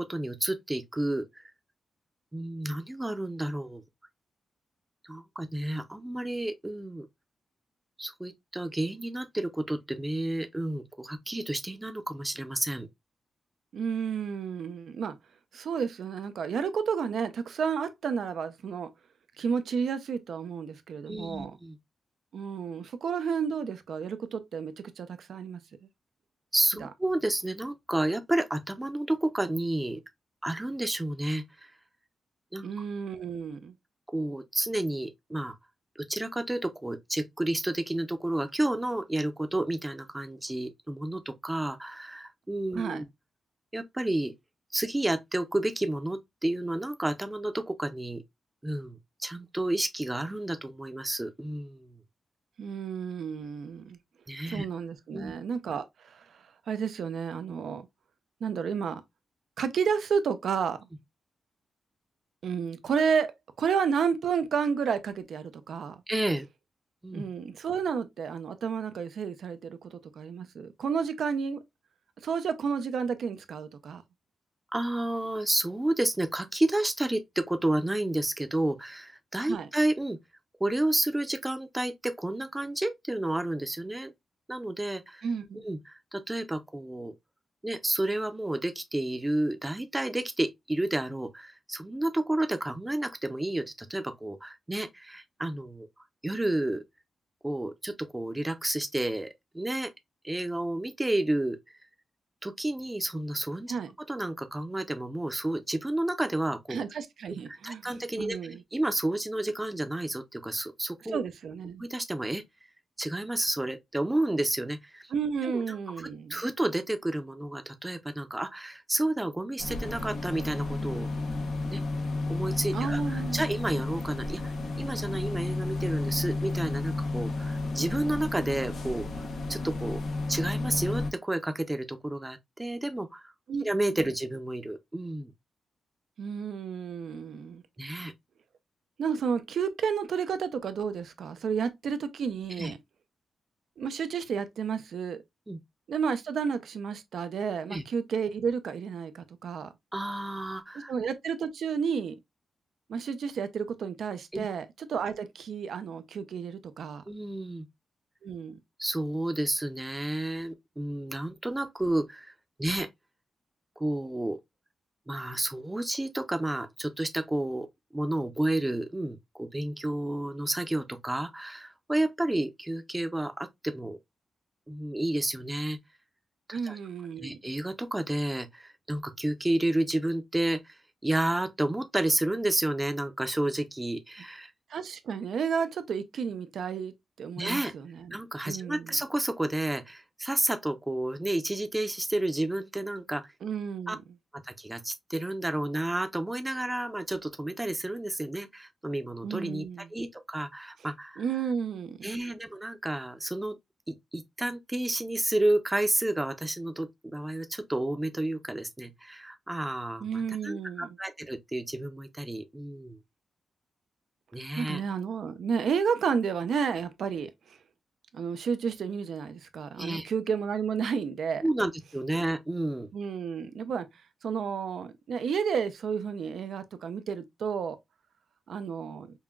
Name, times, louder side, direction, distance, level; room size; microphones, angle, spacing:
voice 1, 0.0-1.4 2.3-3.8 5.0-7.1 8.0-12.9 21.1-21.8 26.5-30.0 30.4-31.7 32.5-32.7 34.1-35.5 36.0-43.1 43.7-44.3 44.7-48.2 48.6-52.0 54.3-54.7 55.1-55.3 66.1-66.5 67.0-67.2 74.7-80.2 80.6-84.1 84.5-85.2 85.5-87.1 87.6-95.9 96.2-96.8 97.4-99.9 100.2-101.6 102.4-103.7 104.1-106.8 107.6-111.2 111.8-112.4 113.0-115.1 115.4-121.1 121.7-121.8 122.3-129.1 129.5-130.0 130.3-133.3 133.6-135.3 137.8-138.1 142.6-142.7 145.5-145.6 147.7-147.8 149.9-150.9 154.3-154.5 157.1-157.7 158.8-162.3 162.6-162.9 163.8-164.4 165.1-167.7 167.9-174.0 174.7-175.8 176.5-176.8 177.2-184.5 187.4-187.7 188.1-193.3 193.9-194.0 194.3-201.2 202.0-203.6 203.9-213.0 214.3-214.8 219.8-220.1 221.4-222.9, right 1 dB, 15° right, 0.6 m, -31 dB
voice 2, 13.7-15.2 15.5-18.9 19.4-21.6 22.3-25.6 26.8-26.9 32.6-33.7 42.7-43.0 52.6-54.0 54.5-56.4 56.7-57.9 58.4-59.0 59.6-60.8 62.4-63.3 63.6-66.0 67.1-71.6 72.2-74.0 79.5-79.7 85.2-85.6 103.7-103.9 106.7-107.8 108.2-108.6 111.1-111.8 115.1-116.4 122.7-123.5 133.5-133.6 133.9-134.0 136.2-137.6 139.0-142.8 143.8-145.2 145.9-149.7 150.9-152.2 152.9-157.0 158.2-158.6 176.5-177.4 184.7-186.9 187.2-188.2 188.4-188.9 193.4-194.0 199.2-199.9 201.2-202.1 210.0-211.0 214.6-217.3 218.1-221.4 222.9-223.9 224.2-227.8 228.5-229.1, right 6 dB, 80° right, 0.5 m, -31 dB
sound 1, 119.6-131.1, left 2 dB, 75° left, 0.7 m, -32 dB
5.4 x 2.3 x 2.3 m
cardioid pair, 105°, 0 cm